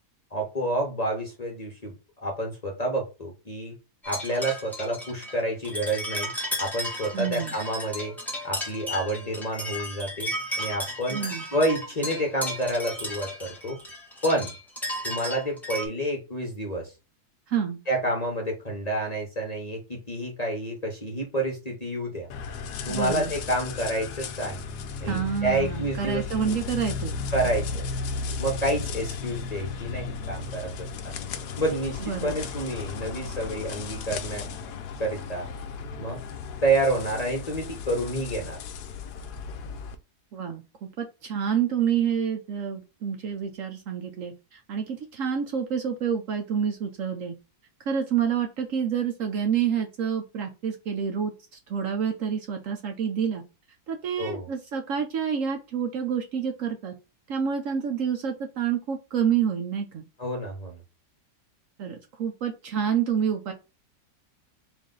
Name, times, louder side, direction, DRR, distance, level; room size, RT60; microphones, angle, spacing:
voice 1, 0.3-1.9 2.2-3.7 4.0-6.3 6.6-8.2 8.4-10.3 10.6-11.2 11.5-13.8 14.2-14.5 15.0-16.9 17.9-22.3 22.8-24.7 25.0-26.6 27.3-27.9 28.4-31.3 31.6-34.5 35.0-35.5 36.0-36.2 36.6-38.6 54.2-54.5 60.2-60.8, right 1 dB, 30° left, 0 dB, 0.8 m, -29 dB
sound 1, 4.0-15.9, equal, ahead, 0.7 m, -34 dB
voice 2, 7.1-7.6 11.1-11.4 17.5-17.8 22.9-23.3 25.0-27.1 27.4-27.5 32.0-32.5 40.3-47.3 47.9-53.4 53.9-56.9 57.3-60.0 61.8-63.5, right 7 dB, 60° right, 4 dB, 0.9 m, -28 dB
sound 2, 22.3-40.0, left 5 dB, 80° left, 1.2 m, -35 dB
3.8 x 2.6 x 3.7 m, 0.28 s
omnidirectional pair, 1.7 m